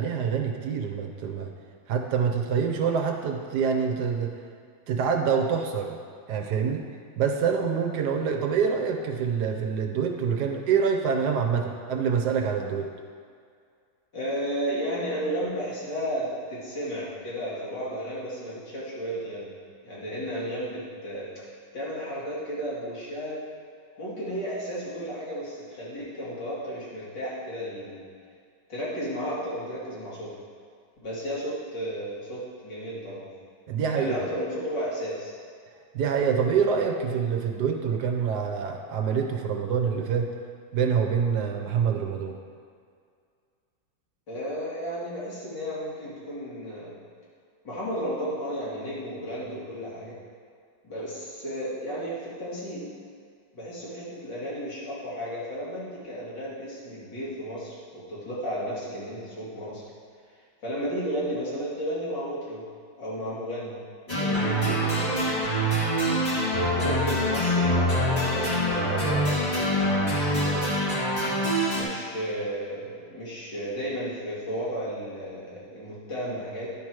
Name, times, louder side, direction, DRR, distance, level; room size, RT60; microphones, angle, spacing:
voice 1, 0.0-1.5 1.9-4.3 4.9-6.0 6.3-6.8 7.2-12.9 33.7-34.3 35.9-40.3 40.7-42.4, right 6 dB, 70° right, 4 dB, 1.2 m, -26 dB
voice 2, 14.1-19.5 19.8-23.4 24.0-28.0 28.7-30.3 31.0-33.3 33.9-35.3 44.3-47.0 47.6-50.2 50.8-52.9 53.5-59.8 60.6-62.6 63.0-65.4 66.5-70.8 71.7-76.7, equal, 70° left, -8 dB, 3.3 m, -33 dB
sound 1, 64.1-71.8, equal, 25° left, 1.5 m, -25 dB
10.5 x 5.9 x 4.7 m, 2.2 s
omnidirectional pair, 2.0 m